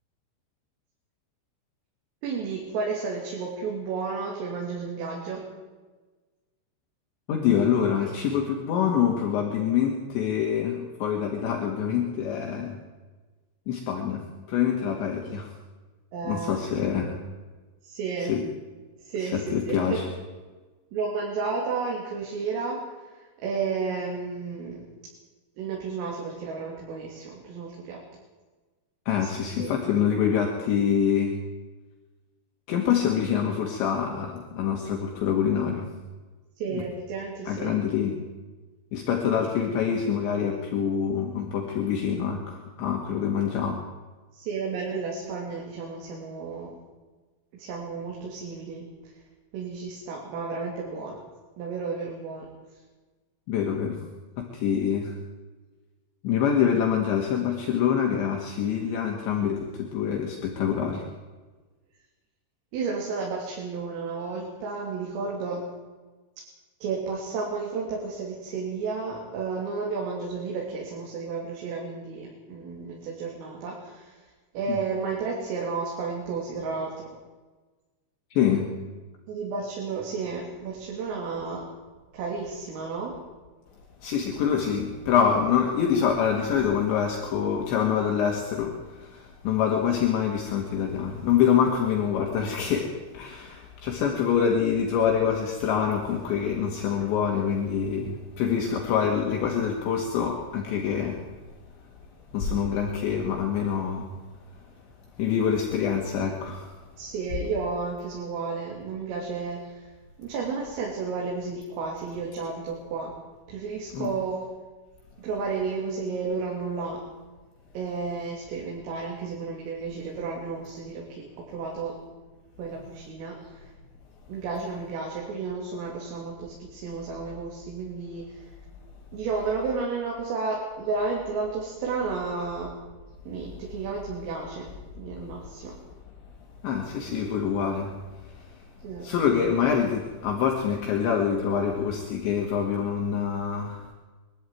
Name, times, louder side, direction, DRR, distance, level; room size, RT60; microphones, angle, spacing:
voice 1, 2.2-5.5 16.1-16.6 17.8-18.4 19.0-20.0 20.9-22.8 23.1-24.9 25.6-28.0 29.2-29.7 36.6-37.8 44.3-46.8 47.5-49.1 49.5-51.2 51.6-52.5 62.7-65.7 66.8-74.2 74.5-77.0 79.3-81.7 82.1-83.2 98.5-98.7 107.0-109.9 110.2-113.1 113.5-114.5 115.2-117.0 117.7-122.0 122.6-123.7 124.3-128.5 129.1-132.7 133.3-135.8 138.8-139.1, right 4 dB, 80° right, -2 dB, 5.8 m, -32 dB
voice 2, 7.3-12.7 13.7-14.2 14.5-15.5 16.2-17.1 18.3-18.4 19.2-20.0 29.1-31.3 32.7-35.9 36.7-36.8 37.5-38.2 38.9-43.8 53.5-54.0 54.4-55.1 56.2-61.0 74.7-74.8 78.3-78.6 84.0-101.2 102.3-104.1 105.2-106.7 113.9-114.1 136.6-137.9 139.0-143.8, left 8 dB, 65° left, 1 dB, 4.0 m, -25 dB
23.5 x 13.0 x 9.4 m, 1.3 s
omnidirectional pair, 5.9 m